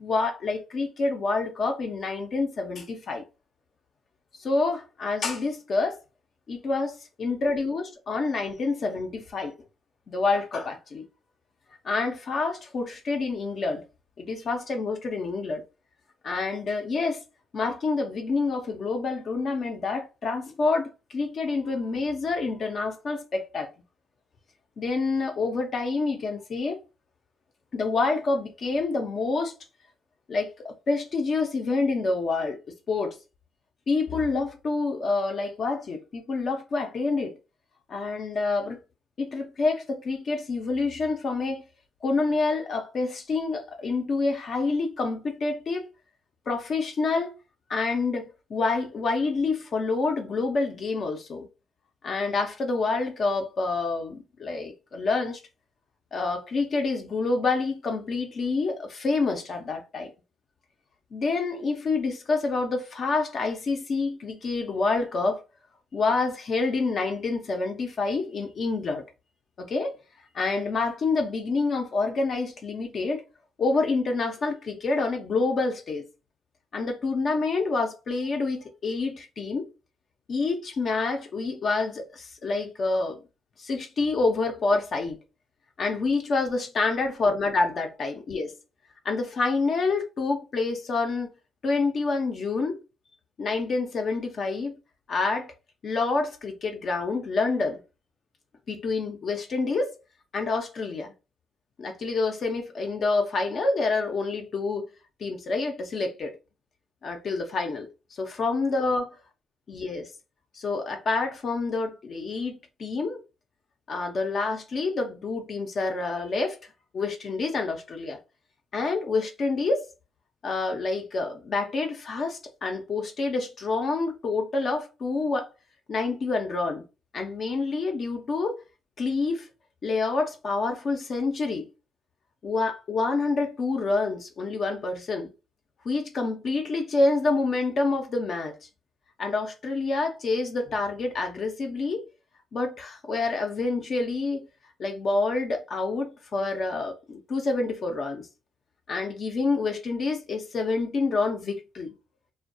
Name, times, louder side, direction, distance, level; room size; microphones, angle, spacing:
voice 1, 0.0-3.2 4.4-6.0 6.5-6.9 7.2-9.5 10.1-11.0 11.8-13.8 14.2-15.6 16.2-17.2 17.5-23.7 24.8-26.8 27.7-29.5 30.3-32.6 32.9-33.2 33.9-37.3 37.9-38.8 39.2-41.6 42.0-45.8 46.5-47.3 47.7-51.5 52.0-55.4 56.1-60.1 61.1-65.4 65.9-69.0 69.6-70.0 70.3-73.2 73.6-76.1 76.7-79.7 80.3-83.2 83.6-85.2 85.8-88.5 89.0-91.3 91.6-92.8 93.4-94.7 95.1-95.5 95.8-97.8 98.7-100.0 100.3-101.1 101.8-104.8 105.2-106.4 107.0-107.9 108.2-109.1 109.7-110.1 110.5-113.2 113.9-116.6 116.9-118.2 118.7-119.9 120.4-125.5 125.9-126.8 127.1-128.5 129.0-129.5 129.8-131.7 132.4-135.3 135.8-138.5 139.2-142.0 142.5-144.5 144.8-148.3 148.9-151.9, left 3 dB, 50° left, 0.6 m, -27 dB
2.2 x 2.2 x 2.6 m
cardioid pair, 90°, 0 cm